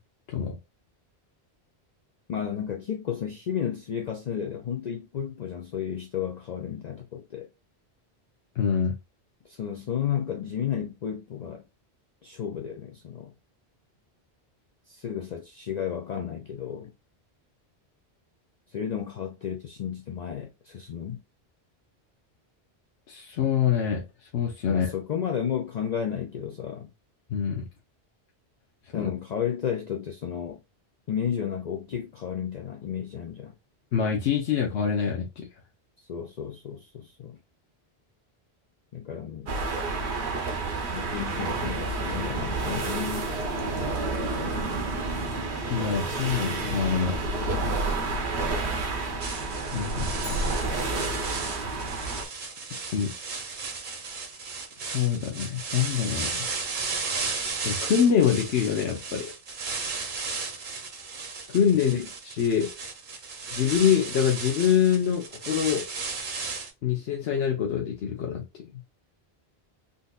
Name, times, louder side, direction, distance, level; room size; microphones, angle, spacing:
voice 1, 2.3-7.5 9.4-11.6 12.2-13.3 14.9-16.9 18.7-21.2 24.7-26.9 28.9-30.6 31.1-33.5 36.0-37.4 38.9-39.5 40.9-43.3 61.7-62.1, left 8 dB, 55° left, 0.5 m, -32 dB
voice 2, 8.6-9.0 23.1-24.9 27.3-27.7 28.9-29.1 33.9-35.5 45.7-47.2 49.4-50.5 52.9-53.1 54.8-56.5 57.1-59.3 61.5-62.0 62.2-62.7 63.5-65.8 66.8-68.4, left 8 dB, 85° left, 1.0 m, -25 dB
sound 1, 39.5-52.2, right 3 dB, 85° right, 1.1 m, -30 dB
sound 2, 49.2-66.7, right 4 dB, 50° right, 0.9 m, -35 dB
Bicycle, 50.2-51.5 59.9-60.0, left 2 dB, 5° left, 0.8 m, -46 dB
3.9 x 2.6 x 2.3 m
omnidirectional pair, 1.1 m